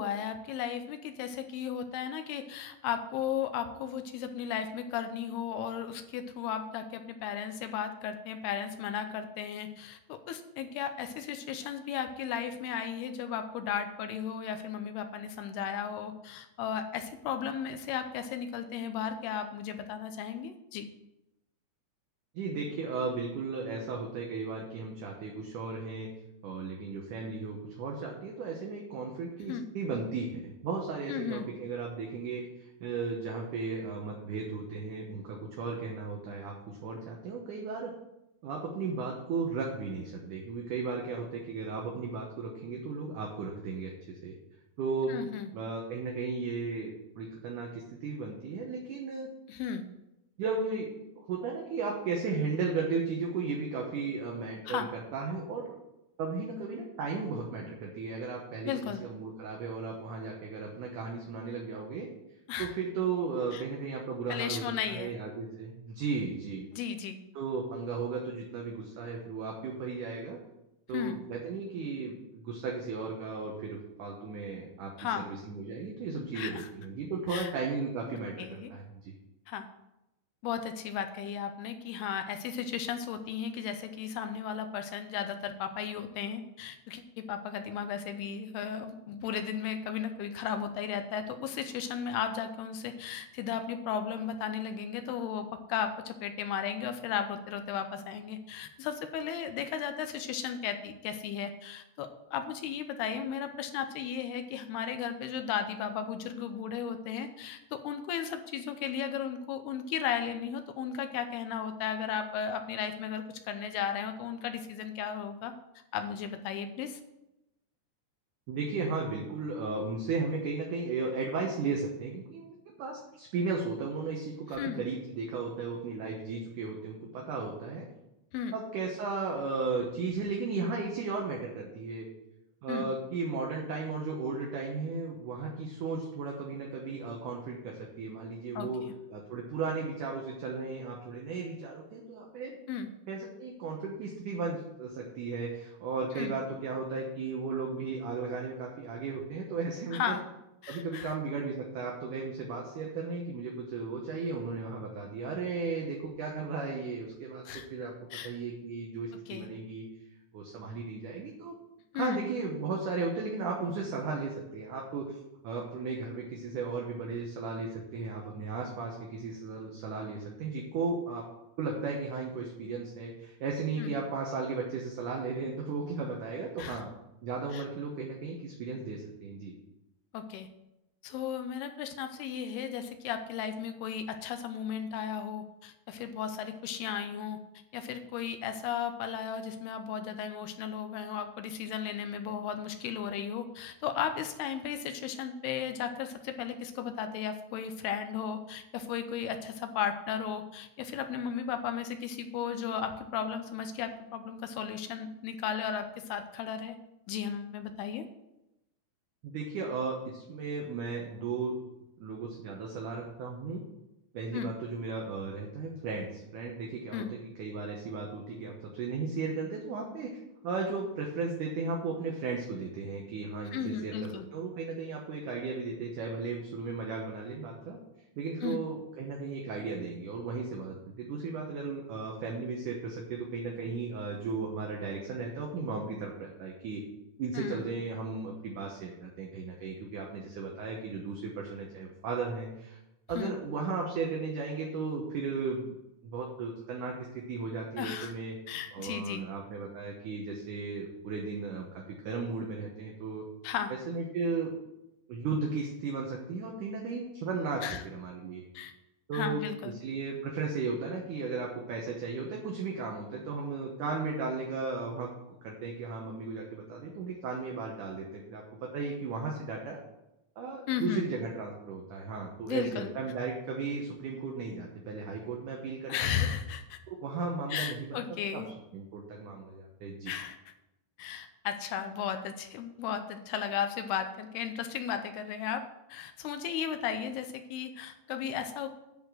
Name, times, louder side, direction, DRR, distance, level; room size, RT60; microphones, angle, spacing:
voice 1, 0.0-20.9 29.5-29.7 31.1-31.5 45.1-45.5 49.5-49.9 54.7-54.9 58.7-59.0 62.5-62.7 63.5-63.6 64.3-65.1 66.7-67.2 70.9-71.2 75.0-75.3 76.3-76.7 77.3-77.5 78.4-78.7 79.5-79.7 80.4-115.5 115.9-117.0 124.6-124.8 128.3-128.6 132.7-132.9 138.6-138.9 142.7-142.9 146.2-146.4 149.9-150.2 150.6-151.2 157.5-157.7 158.1-158.3 159.3-159.5 161.9-162.2 173.8-174.0 176.6-176.8 177.5-177.6 180.1-180.5 181.0-187.4 187.7-206.8 207.1-208.1 214.3-214.5 216.9-217.1 223.5-224.3 228.4-228.6 237.3-237.7 243.2-243.4 247.8-248.1 248.5-249.2 253.4-253.7 257.6-257.9 258.5-258.7 259.1-259.7 270.7-271.1 272.5-272.9 275.9-276.8 277.5-278.5 280.1-280.4 281.0-285.6 285.9-288.7, left 8 dB, 80° left, 8 dB, 2.6 m, -35 dB
voice 2, 22.4-26.1 26.4-32.4 32.8-37.9 38.4-44.3 44.8-45.2 45.5-49.3 50.4-50.9 51.2-55.8 56.2-58.7 59.0-62.1 62.6-66.7 67.4-70.4 70.9-74.9 75.2-79.1 118.5-127.9 128.5-132.1 132.6-142.6 143.1-150.2 150.7-157.9 158.2-159.9 160.3-161.5 161.9-165.2 165.4-171.2 171.6-176.9 177.2-179.6 209.2-211.5 212.0-213.6 214.1-227.8 228.2-236.8 237.2-242.8 243.1-245.6 246.0-248.4 248.7-253.2 253.9-254.6 255.1-258.4 259.1-265.1 265.4-269.8 270.4-276.3 276.9-278.0 278.3-278.4 278.7-280.1, right 4 dB, 65° right, -1 dB, 2.1 m, -35 dB
10.5 x 4.4 x 7.6 m, 0.90 s
omnidirectional pair, 4.9 m